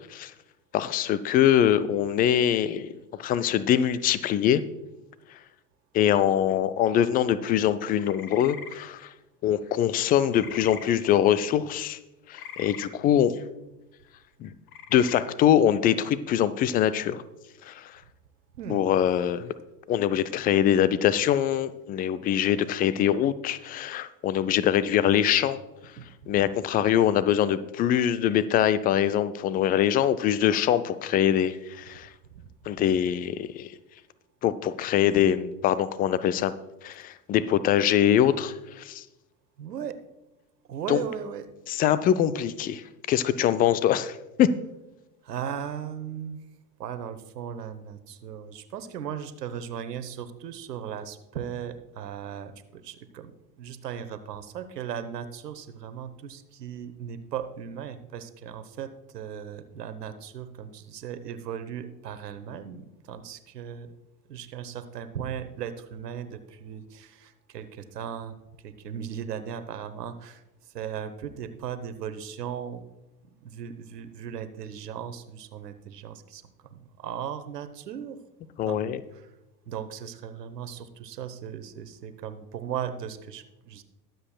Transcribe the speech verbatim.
parce que on est en train de se démultiplier et en, en devenant de plus en plus nombreux, on consomme de plus en plus de ressources et du coup, on, de facto, on détruit de plus en plus la nature. Pour, euh, on est obligé de créer des habitations, on est obligé de créer des routes, on est obligé de réduire les champs. Mais à contrario, on a besoin de plus de bétail, par exemple, pour nourrir les gens, ou plus de champs pour créer des, des, pour, pour créer des, pardon, comment on appelle ça, des potagers et autres. Ouais, ouais, Donc, ouais, ouais. c'est un peu compliqué. Qu'est-ce que tu en penses, toi? Euh, ouais, dans le fond, la nature. Je pense que moi, je te rejoignais surtout sur l'aspect, euh, je peux- je- comme, juste en y repensant, que la nature, c'est vraiment tout ce qui n'est pas humain. Parce qu'en fait, euh, la nature, comme tu disais, évolue par elle-même. Tandis que jusqu'à un certain point, l'être humain, depuis quelques temps, quelques milliers d'années apparemment, fait un peu des pas d'évolution vu, vu, vu l'intelligence, vu son intelligence qui sont comme hors nature. Comme, Oui. donc ce serait vraiment surtout ça. C'est c'est- c'est comme pour moi, de ce que je, je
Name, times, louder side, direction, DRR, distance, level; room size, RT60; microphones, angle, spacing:
voice 1, 0.7-4.6 5.9-9.1 9.4-12.0 12.3-13.4 14.4-14.5 14.9-17.2 17.6-17.9 18.7-19.5 19.9-25.6 26.3-32.1 32.7-33.7 34.4-36.6 36.8-39.0 40.9-41.0 41.7-44.5 78.6-79.0, left 10 dB, 20° left, 15 dB, 0.4 m, -23 dB
sound 1, 8.0-8.8 10.3-10.9 12.3-12.9 14.7-15.2, left 8 dB, 65° left, 1.0 m, -41 dB
voice 2, 18.6-19.1 20.1-20.2 26.0-26.1 26.4-26.5 32.3-32.5 39.6-40.0 40.7-41.5 45.2-46.4 46.8-53.3 53.6-63.9 64.3-68.3 68.6-70.4 70.7-72.8 73.2-76.4 76.7-78.2 78.6-79.3 79.7-83.8, right 8 dB, 75° right, 11 dB, 1.0 m, -37 dB
22.0 x 7.8 x 2.3 m, 0.98 s
figure-of-eight pair, 70°, 49 cm